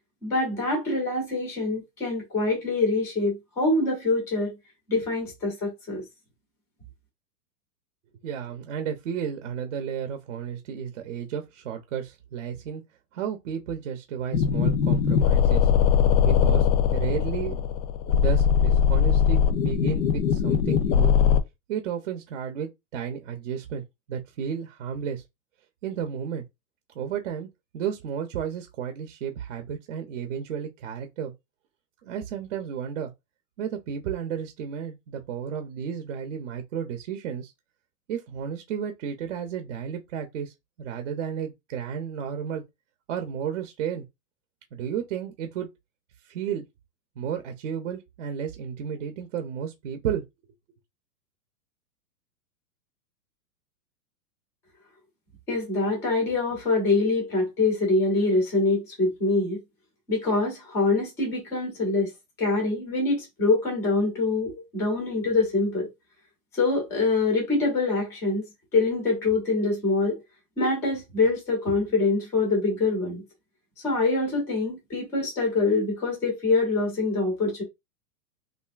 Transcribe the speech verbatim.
But that realization can quietly reshape how the future defines the success. Yeah, and I feel another layer of honesty is the age of shortcuts lies in how people justify small compromises because rarely does dishonesty begin with something huge. It often starts with tiny adjustments that feel harmless in the moment. Over time, those small choices quietly shape habits and eventually character. I sometimes wonder whether people underestimate the power of these daily micro decisions. If honesty were treated as a daily practice rather than a grand normal or moral strain, do you think it would feel more achievable and less intimidating for most people? Yes, that idea of a daily practice really resonates with me because honesty becomes less scary when it's broken down to down into the simple. So, uh, repeatable actions, telling the truth in the small matters builds the confidence for the bigger ones. So, I also think people struggle because they fear losing the opportunity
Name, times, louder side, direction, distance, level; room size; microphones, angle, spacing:
voice 1, 0.2-4.5 4.9-6.0 55.5-59.6 60.1-62.1 62.4-65.9 66.5-68.4 68.7-70.2 70.6-73.2 73.8-77.6, left 3 dB, 5° left, 0.4 m, -25 dB
voice 2, 8.2-12.8 13.1-15.7 16.2-17.6 18.1-21.1 21.7-25.2 25.8-26.4 26.9-27.5 27.7-31.3 32.0-33.1 33.6-37.5 38.1-40.5 40.8-42.6 43.1-44.0 44.7-45.7 46.2-46.6 47.2-50.2, right 8 dB, 45° right, 0.6 m, -32 dB
sound 1, 14.3-21.4, left 8 dB, 85° left, 0.7 m, -21 dB
3.2 x 2.6 x 2.3 m
hypercardioid pair, 140°, 50 cm